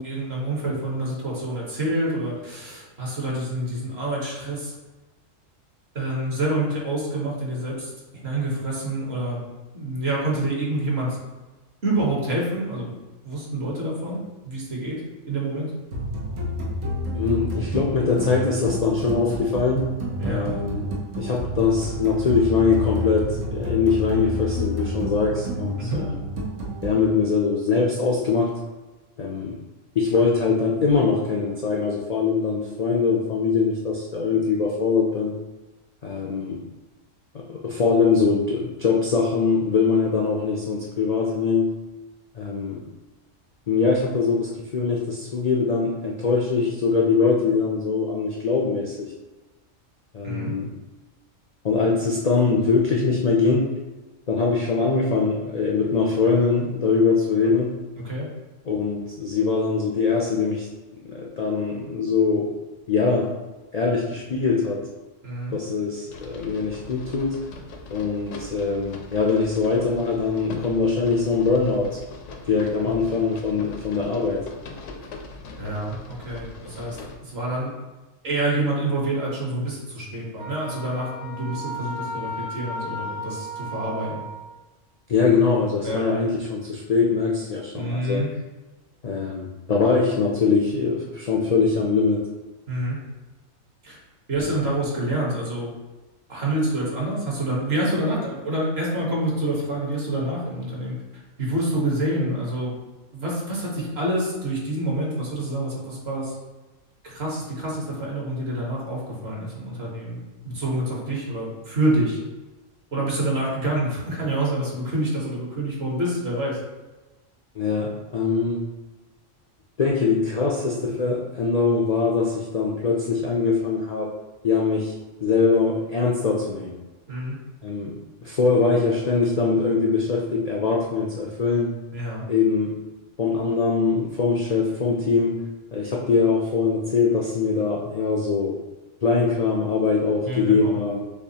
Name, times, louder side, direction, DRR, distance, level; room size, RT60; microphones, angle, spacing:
voice 1, 0.0-4.7 5.9-7.9 8.2-9.4 9.7-11.2 11.8-13.0 13.2-15.7 20.2-20.5 25.8-26.0 50.2-50.5 58.0-58.3 65.2-65.6 72.8-73.1 75.6-77.0 77.2-77.7 78.2-84.2 85.8-86.1 87.7-88.3 92.7-93.0 93.8-94.0 94.3-95.7 96.3-101.0 101.4-102.7 103.1-106.3 107.0-112.2 112.9-116.6 127.1-127.4 131.9-132.3 140.2-140.8, right 1 dB, 55° right, -4 dB, 1.5 m, -27 dB
sound 1, 15.9-26.9, left 1 dB, 90° right, 1.3 m, -29 dB
voice 2, 17.1-19.9 20.2-20.9 21.2-26.2 26.8-28.6 29.2-29.6 30.0-35.3 36.0-36.7 37.3-41.8 42.3-42.8 43.7-49.1 50.1-50.7 51.6-53.7 54.3-57.7 58.7-60.7 61.0-62.5 62.9-63.3 63.7-64.8 65.5-67.4 67.9-71.9 72.4-74.5 85.1-88.2 89.0-92.3 94.4-94.5 117.6-118.7 119.8-124.1 124.4-124.9 125.2-126.8 127.6-131.8 132.3-132.8 133.2-135.4 135.7-138.6 139.0-141.0, left 4 dB, 50° left, -3 dB, 0.4 m, -22 dB
sound 2, 66.1-77.2, left 3 dB, 70° left, 0.9 m, -40 dB
Wind instrument woodwind instrument, 80.4-84.5, left 1 dB, 25° right, 0.5 m, -34 dB
6.6 x 2.4 x 2.8 m, 1.1 s
omnidirectional pair, 1.3 m